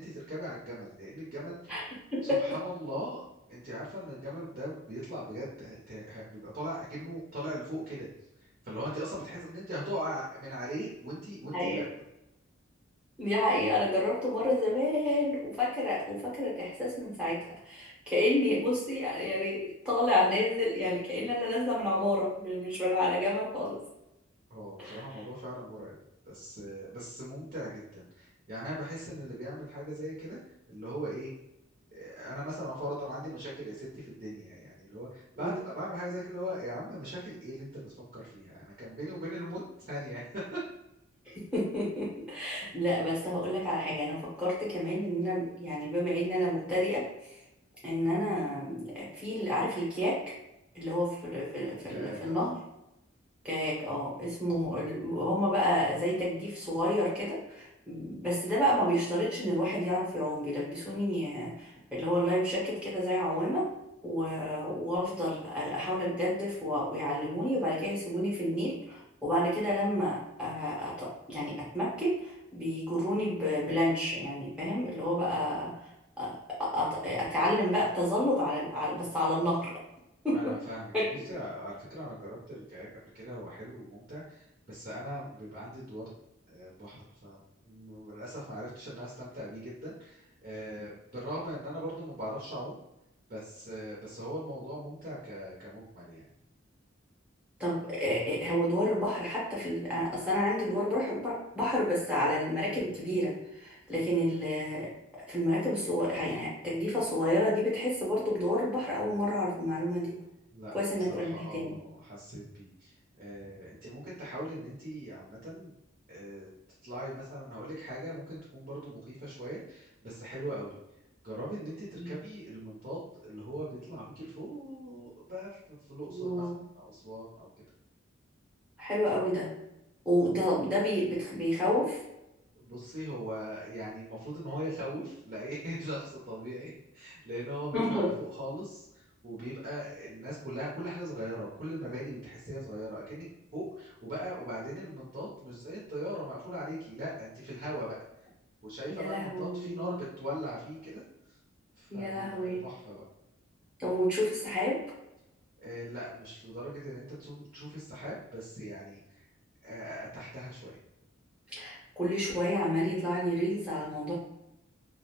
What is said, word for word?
أنتِ تركبي على الجمل، لإن الجمل سبحان الله، أنتِ عارفة إن الجمل ده بيطلع بجد أنتِ ه بيبقى طالع أكنه طالع لفوق كده، فاللي هو أنتِ أصلًا بتحسي إن أنتِ هتقعي من عليه وأنتِ وأنتِ أيوه. راكبة. دي حقيقة أنا جرّبته مرّة زمان وفاكرة وفاكرة الإحساس من ساعتها، كإني بُصّي يعني طالع نازل يعني كإن أنا نازلة من عمارة م مش راكبة على جمل خالص. هو بصراحة الموضوع فعلًا مرعب، بس بس ممتع جدًا، يعني أنا باحس إن اللي بيعمل حاجة زي كده اللي هو إيه، آآ أنا مثلًا فرضًا عندي مشاكل يا ستي في الدنيا يعني، اللي هو بعد إمم. ما باعمل حاجة زي كده اللي هو يا عم مشاكل إيه اللي أنت بتفكّر فيها، أنا كان بيني وبين الموت ثانية. لأ، بس هاقول لك على حاجة، أنا فكّرت كمان إن أنا م يعني بما إن أنا مبتدئة، إن أنا م في ال عارف الكياك؟ اللي هو في ال في ال في ال في كاياك آه. النهر؟ كاياك آه، اسمه ال وهُم بقى زي تجديف صغيّر كده، بس ده بقى ما بيشترطش إن الواحد يعرف يعوم، بيلبّسوني اللي هو الlife jacket كده زي عوامة و وأفضل أ أحاول أتجدف و ويعلّموني وبعد كده يسيبوني في النيل، وبعد كده لمّا أ أت يعني أتمكّن بيجرّوني ب بلانش يعني فاهم؟ اللي هو بقى أ أت أتعلّم بقى التزلُّج على ال على بس على النهر. أنا فاهمِك، بُصّي ع على فكرة أنا جرّبت الكاياك قبل كده هو حلو وممتع، بس أنا بيبقى عندي دوار آآ بحر، ف م للأسف ما عرفتش إن أنا أستمتع بيه جدًا، آآ بالرغم إن أنا برضه ما باعرفش أعوم، بس بس هو الموضوع ممتع ك كمُجمل يعني. طب آآ آآ هو دوار البحر حتى في ال أ أصل أنا عندي دوار بحر ب بحر بس على المراكب الكبيرة، لكن ال في المراكب الصغ يعني التجديفة الصغيرة دي بتحس برضه بدوار البحر؟ أول مرّة أعرف المعلومة دي، لأ، كويس إنك بصراحة نبهتني. آه، حسّيت بيه. آآ أنتِ ممكن تحاولي إن أنتِ عامةً آآ تطلعي مثلًا هاقول لِك حاجة ممكن تكون برضه مخيفة شوية، بس حلوة أوي، جرّبي إن أنتِ إمم. تركبي المنطاد اللي هو بيطلع بيكِ لفوق بقى ف في الأقصر الله! مثلًا أو أسوان أو كده. حلو أوي ده، وده ده بي بتخ بيخوّف؟ بُصّي، هو يعني المفروض إن هو يخوّف لأي شخص طبيعي، لإن هو بيطلع لفوق خالص، وبيبقى الناس كلّها كل حاجة صغيّرة، كل المباني بتحسّيها صغيّرة، أكنِّك فوق وبقى وبعدين المنطاد مش زي الطيارة مقفول عليكِ، لأ أنتِ في الهوا بقى، وشايفة يا بقى المنطاد فيه نار لهوي! بتولّع فيه كده، يا فبيبقى لهوي! تحفة بقى. طب وتشوف السحاب؟ آآ لأ، مش لدرجة إن أنت تسو تشوف السحاب، بس يعني آآ تحتها شوية. كل شوية عمّال يطلع لي reels على موضوع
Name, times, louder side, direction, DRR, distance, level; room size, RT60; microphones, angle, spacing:
voice 1, 0.0-1.9 2.2-3.2 3.5-11.9 24.5-25.9 26.3-30.4 30.7-31.3 31.9-40.6 51.7-52.4 80.3-86.2 86.5-92.8 93.3-96.3 110.5-115.7 116.1-116.5 116.8-120.7 121.2-126.5 126.7-127.5 132.6-143.3 143.5-148.0 148.6-151.0 151.3-151.4 151.7-153.1 155.6-159.3 159.6-160.8, equal, 40° right, -6 dB, 0.6 m, -40 dB
voice 2, 2.1-2.5 11.5-11.8 13.2-23.8 24.8-25.0 35.4-35.6 41.3-47.0 47.8-50.3 50.7-52.5 53.4-63.7 64.0-75.7 76.2-79.7 80.2-80.5 80.9-81.1 97.6-104.9 105.3-110.2 110.7-111.7 122.0-122.1 126.1-126.6 128.8-129.5 130.0-132.0 137.7-138.1 148.9-149.9 151.9-152.6 153.8-154.8 161.6-164.1, left 1 dB, 5° right, -6 dB, 0.8 m, -30 dB
2.3 x 2.0 x 2.8 m, 0.87 s
head